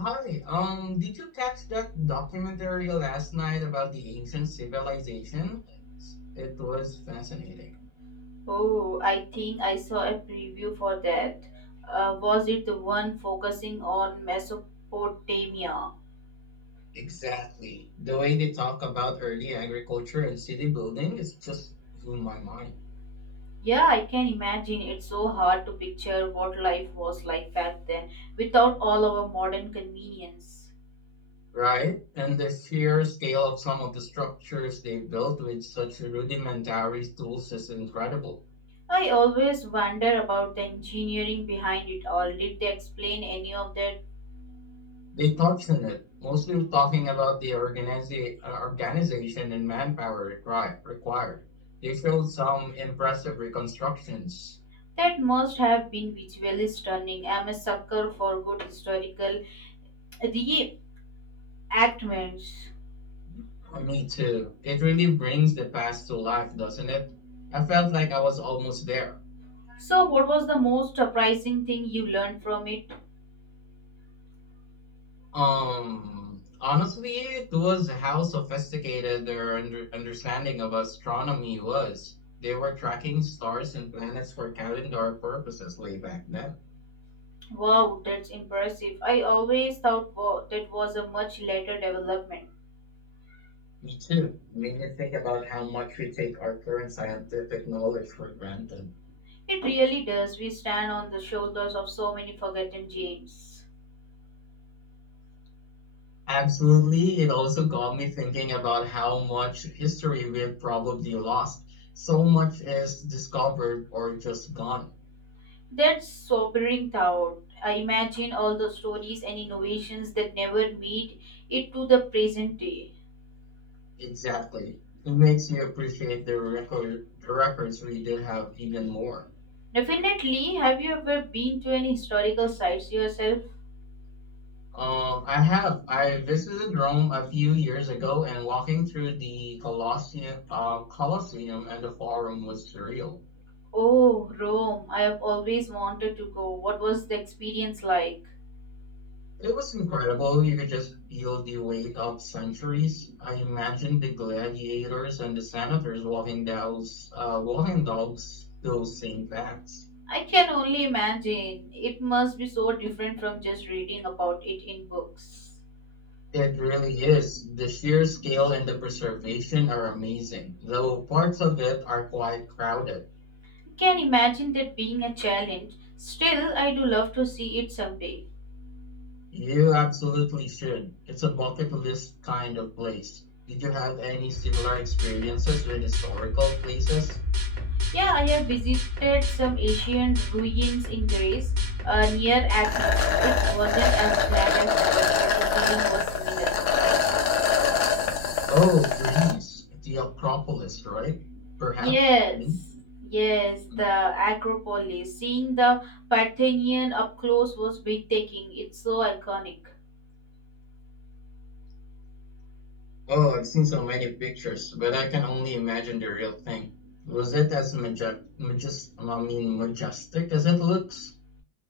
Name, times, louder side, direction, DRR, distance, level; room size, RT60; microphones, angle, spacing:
voice 1, 0.0-5.6 6.0-7.7 16.9-21.7 22.0-22.7 31.5-38.3 45.1-51.4 51.8-54.6 63.3-63.4 63.7-67.0 67.5-69.1 75.3-82.1 82.4-86.5 93.8-98.9 106.3-111.6 112.0-114.9 124.0-124.7 125.0-127.0 127.2-129.2 134.7-143.2 149.4-159.8 166.3-173.0 179.3-183.2 183.5-187.2 198.5-201.1 201.6-201.9 202.3-202.5 203.7-203.8 213.1-216.7 217.0-221.1, left 6 dB, 55° left, 2 dB, 1.2 m, -28 dB
voice 2, 8.5-11.3 11.9-14.4 14.9-15.9 23.6-25.6 26.0-28.0 28.5-30.3 38.9-42.7 43.0-43.9 55.0-58.5 58.9-59.4 60.2-60.6 61.7-62.5 69.9-72.8 87.5-92.4 99.5-103.2 115.8-116.0 116.3-117.3 117.6-120.1 120.3-121.0 121.5-122.8 129.7-133.4 143.7-146.1 146.3-148.1 160.1-165.0 173.8-175.6 176.1-178.2 187.9-191.4 191.8-192.9 193.2-195.1 195.5-196.5 201.8-202.4 203.1-205.8 206.1-209.5, right 2 dB, 45° right, -2 dB, 0.3 m, -26 dB
sound 1, 184.3-194.4, left 4 dB, 75° right, 1.8 m, -27 dB
sound 2, 192.6-199.3, left 7 dB, 85° left, 1.4 m, -24 dB
4.3 x 2.1 x 3.2 m, 0.27 s
omnidirectional pair, 2.1 m